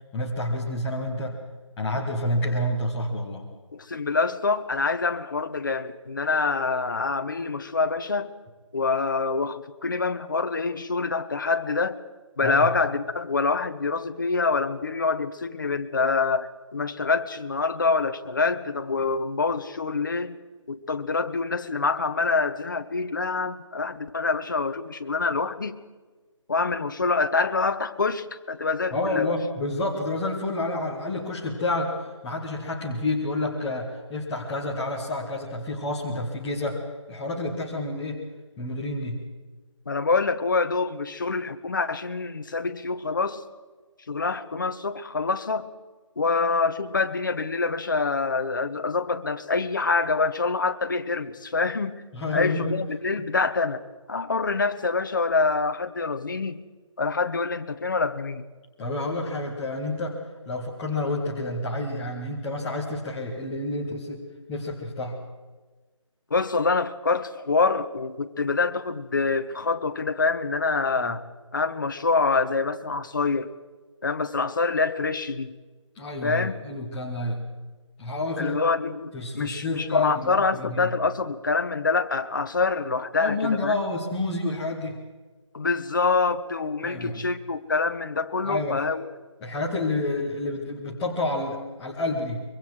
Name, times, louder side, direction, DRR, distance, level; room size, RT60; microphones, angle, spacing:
voice 1, 0.1-1.4 1.8-3.4 12.4-12.7 28.9-36.8 37.1-38.2 38.6-39.2 52.1-52.8 53.2-53.3 58.8-64.2 64.5-65.2 70.9-71.2 75.9-77.4 78.0-78.6 79.1-80.9 83.2-85.0 86.8-87.2 88.4-88.8 89.4-92.4, left 2 dB, 5° left, -6 dB, 0.9 m, -29 dB
voice 2, 3.7-8.3 8.7-12.0 12.4-20.4 20.7-25.8 26.5-29.3 39.9-43.4 44.1-45.7 46.2-52.0 52.3-53.8 54.1-56.6 57.0-58.4 66.3-71.2 71.5-73.5 74.0-75.5 76.2-76.6 78.4-83.7 85.5-89.0, left 4 dB, 40° left, 9 dB, 1.1 m, -26 dB
24.5 x 23.5 x 4.6 m, 1.3 s
figure-of-eight pair, 175°, 16 cm